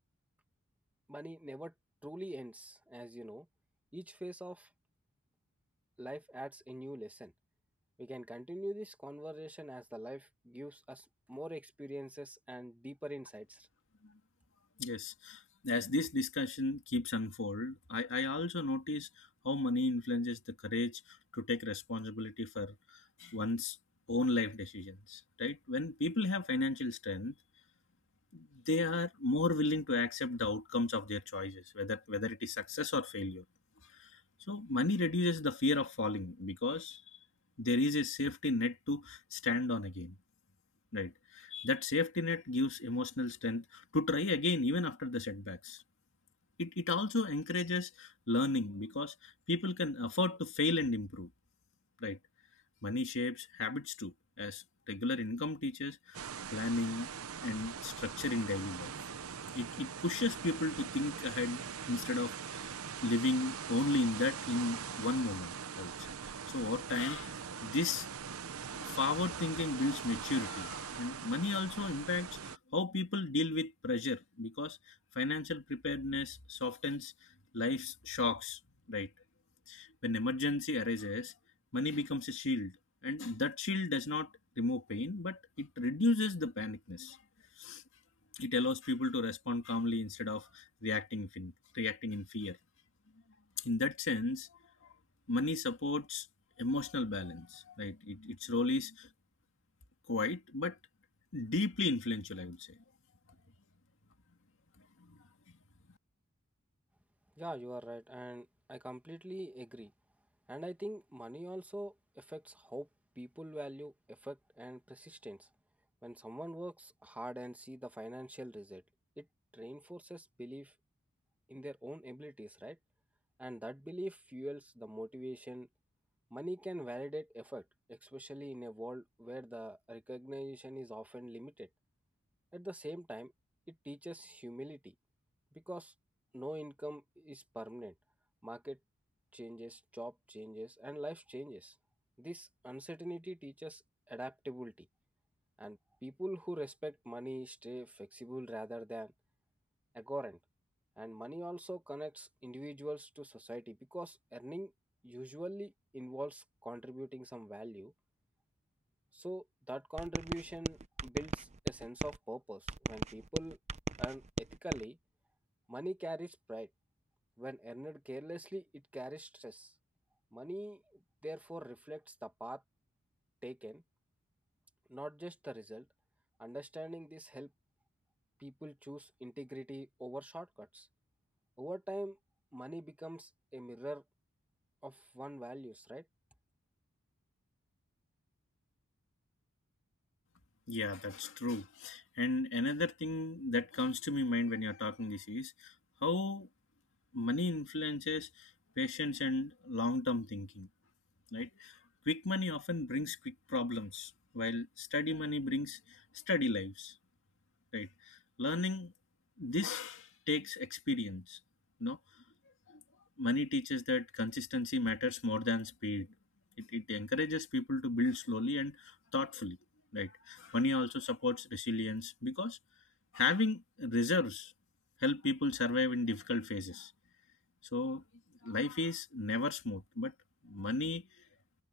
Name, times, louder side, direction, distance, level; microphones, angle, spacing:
voice 1, 1.1-1.7 2.0-3.5 3.9-4.7 6.0-7.3 8.0-13.7 107.4-109.9 110.5-112.9 113.2-115.5 116.0-118.8 119.2-119.3 119.5-120.7 121.5-122.8 123.4-125.7 126.3-131.7 132.5-133.3 133.7-134.9 135.5-135.9 136.3-137.9 138.4-138.8 139.3-141.7 142.2-143.8 144.1-144.9 145.6-149.1 149.9-150.4 151.0-154.7 155.0-157.9 159.1-163.6 164.0-165.0 165.7-166.7 167.4-169.7 170.3-172.6 173.4-173.8 174.9-175.9 176.4-177.5 178.4-180.9 181.6-182.2 182.5-184.0 184.8-186.1, right 1 dB, 5° right, 2.1 m, -44 dB
voice 2, 14.8-21.0 21.3-23.8 24.1-27.4 28.3-33.4 34.0-34.1 34.5-37.0 37.6-40.2 40.9-45.8 46.6-51.3 52.0-52.2 52.8-56.2 56.5-57.1 57.4-58.9 59.5-62.7 63.0-65.9 66.5-68.1 68.7-74.8 75.2-77.1 77.5-78.6 78.9-79.1 79.7-81.3 81.7-82.8 83.0-84.3 84.6-87.2 87.6-87.8 88.4-92.6 93.6-94.6 95.3-96.3 96.6-99.1 100.1-100.8 101.3-102.8 105.0-105.2 190.7-195.7 196.0-196.5 197.1-198.5 198.8-200.7 201.3-201.8 202.1-206.0 206.3-206.9 207.7-208.9 209.4-211.4 211.8-212.0 212.7-212.8 213.2-216.1 216.6-219.6 219.9-222.6 223.1-224.5 225.0-226.9 227.7-228.0 228.4-230.1 230.4-231.1, left 3 dB, 60° left, 2.2 m, -34 dB
sound 1, 56.1-72.6, right 7 dB, 70° right, 0.8 m, -42 dB
sound 2, 160.0-162.2 162.7-164.8, right 3 dB, 30° right, 0.7 m, -39 dB
head